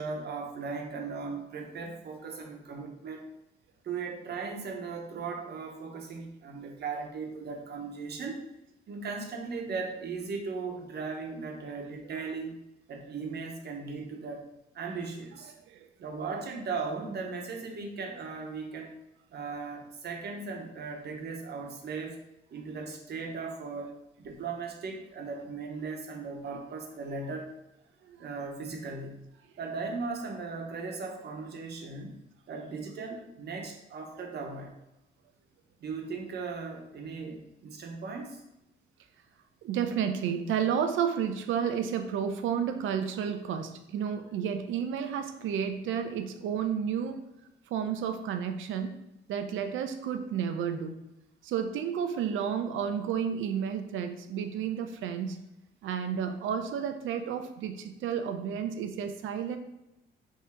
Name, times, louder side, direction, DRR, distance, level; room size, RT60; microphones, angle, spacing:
voice 1, 0.0-3.3 3.8-8.4 8.9-12.6 12.9-14.5 14.7-15.5 16.0-19.0 19.3-22.2 22.5-27.5 28.2-29.3 29.6-32.2 32.5-34.7 35.8-38.4, right 4 dB, 55° right, 2 dB, 0.9 m, -37 dB
voice 2, 39.6-47.2 47.7-49.0 49.3-51.0 51.4-55.4 55.8-59.6, right 8 dB, 80° right, 7 dB, 0.6 m, -31 dB
3.6 x 2.8 x 4.3 m, 0.90 s
cardioid pair, 90°, 20 cm